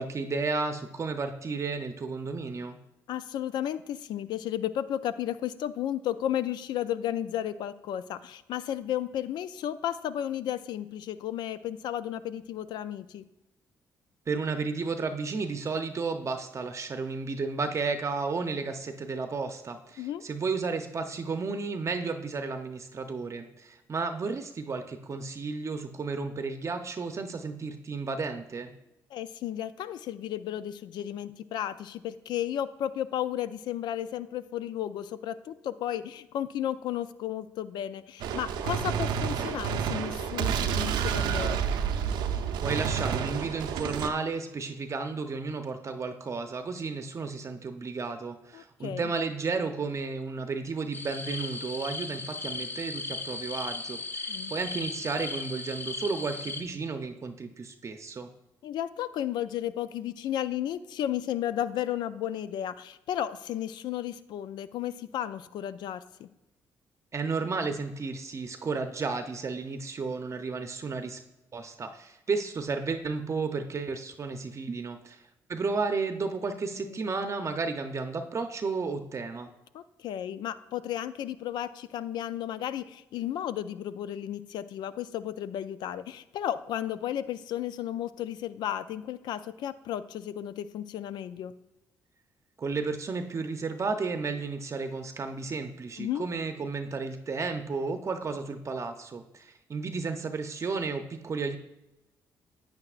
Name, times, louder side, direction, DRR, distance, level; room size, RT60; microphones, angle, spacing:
voice 1, 0.0-2.8 14.3-28.7 42.6-58.3 67.1-71.2 71.5-75.2 75.5-79.5 92.6-101.6, right 4 dB, 40° right, 7 dB, 0.7 m, -33 dB
voice 2, 3.1-13.2 20.0-20.2 29.1-41.6 48.5-49.1 54.3-54.5 58.6-66.3 76.8-77.0 79.7-91.5 96.0-96.2, left 11 dB, 75° left, 14 dB, 0.4 m, -33 dB
Gunshot gunfire, 38.2-44.1, right 7 dB, 85° right, 0.6 m, -29 dB
sound 1, 50.9-56.6, left 3 dB, 30° left, 0.9 m, -37 dB
9.7 x 8.8 x 2.5 m, 0.95 s
supercardioid pair, 65°, 8 cm